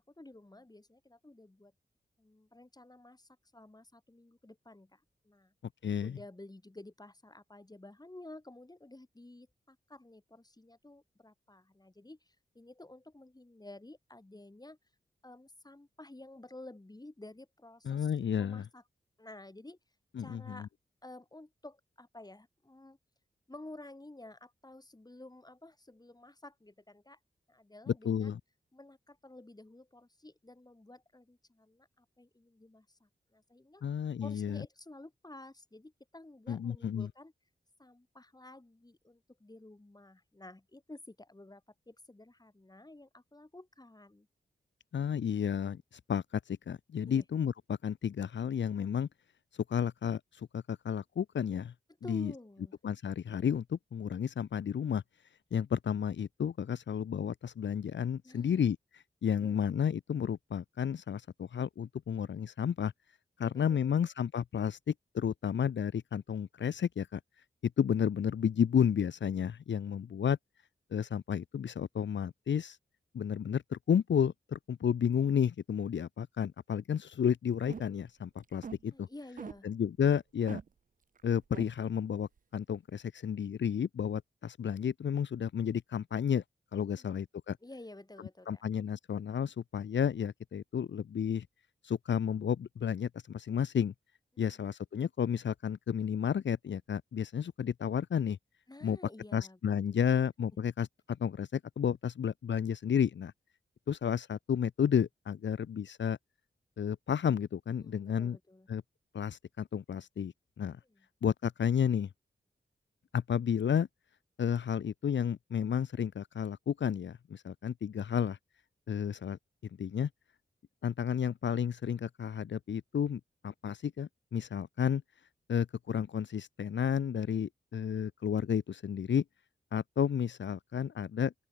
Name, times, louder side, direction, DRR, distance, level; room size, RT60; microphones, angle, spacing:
voice 1, 0.2-1.7 2.2-5.5 6.0-14.8 15.2-18.1 18.4-18.8 19.2-19.8 20.2-20.7 21.0-23.0 23.5-27.2 27.5-28.4 28.7-33.8 34.2-37.3 37.8-44.3 47.0-47.3 52.0-52.8 58.2-58.6 59.3-59.7 63.4-64.1 78.9-79.7 86.9-87.2 87.6-88.6 94.5-94.6 98.7-99.6 99.9-100.3 107.7-108.7 110.8-111.1, left 2 dB, 20° left, 3.8 m, -52 dB
voice 2, 5.8-6.2 17.9-18.6 20.2-20.7 27.9-28.4 33.8-34.6 36.5-37.1 44.9-45.8 46.1-49.1 49.7-51.7 52.1-52.3 52.8-55.0 55.5-62.9 63.4-67.2 67.8-70.4 70.9-72.8 73.1-79.1 79.6-80.6 81.2-86.4 86.7-87.6 88.5-91.5 91.8-93.9 94.4-98.4 98.8-99.0 99.3-103.3 103.9-106.2 106.8-108.4 108.7-108.8 109.1-110.8 111.2-112.1 113.1-113.9 114.4-118.4 118.9-119.4 119.8-120.1 120.8-125.0 125.5-129.2 129.7-131.3, left 8 dB, 85° left, 0.9 m, -32 dB
Dog Sounds Gulp Chew Swallow, 77.6-78.1 78.4-78.8 79.4-79.6 80.0-80.2 80.5-80.7 81.2-81.3 81.5-81.7, right 6 dB, 45° right, 0.6 m, -42 dB
open air
cardioid pair, 55°, 19 cm